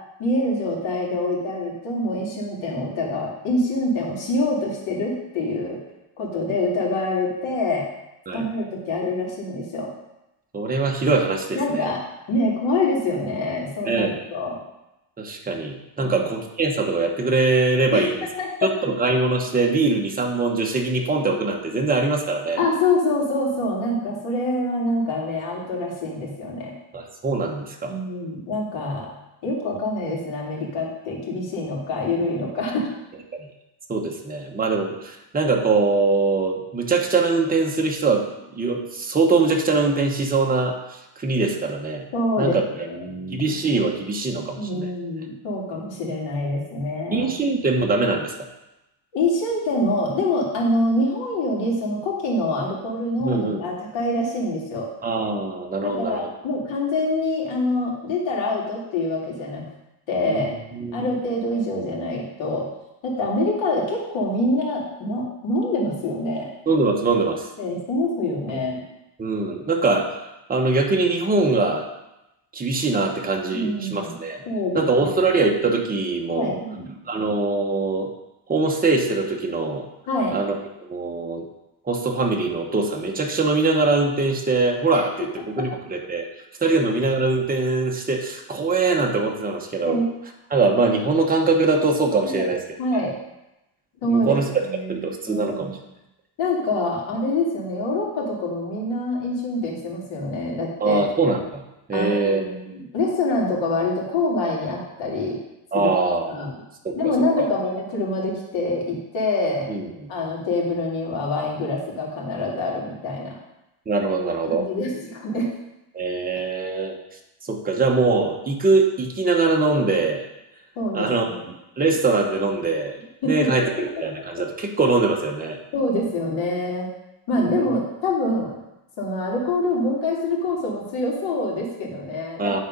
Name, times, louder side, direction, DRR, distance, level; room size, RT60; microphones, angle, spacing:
voice 1, 0.2-5.8 6.2-7.9 8.3-9.9 11.5-12.0 12.3-14.6 16.0-16.3 17.9-18.7 22.6-26.7 27.8-29.1 29.4-32.9 42.1-43.4 44.4-47.3 49.1-54.9 55.8-59.7 60.1-60.5 60.9-62.7 63.0-66.5 67.6-68.8 73.5-74.1 74.5-75.1 76.3-76.9 80.1-80.4 84.9-85.0 85.6-85.7 86.7-86.8 89.8-90.1 92.2-92.5 92.8-93.1 94.0-95.7 96.4-101.0 101.9-105.4 105.7-105.9 106.3-106.5 107.0-109.7 110.1-113.4 114.5-115.5 120.8-121.5 123.2-123.7 124.0-124.1 125.7-126.9 127.3-128.5 129.0-132.5, left 2 dB, 60° left, -3 dB, 2.6 m, -25 dB
voice 2, 10.5-11.9 13.8-14.2 15.2-18.3 18.6-22.6 26.9-27.9 33.9-38.3 38.5-42.0 42.4-42.6 43.3-44.9 47.1-48.3 53.2-53.6 55.0-56.3 60.3-61.0 66.7-67.5 69.2-70.2 70.5-71.9 72.5-74.4 74.7-76.5 77.0-78.1 78.5-79.8 80.3-80.6 80.9-81.5 81.9-86.3 86.6-90.0 90.5-92.6 94.1-94.5 94.9-95.8 100.8-101.6 101.9-102.4 105.7-106.5 106.8-106.9 107.4-107.5 109.7-110.1 113.9-114.7 115.9-117.0 117.4-120.2 120.9-121.2 121.8-122.9 123.2-125.6 127.4-127.7 132.4-132.6, right 3 dB, 15° right, 1 dB, 1.1 m, -22 dB
9.4 x 4.0 x 5.3 m, 0.91 s
cardioid pair, 145°, 50 cm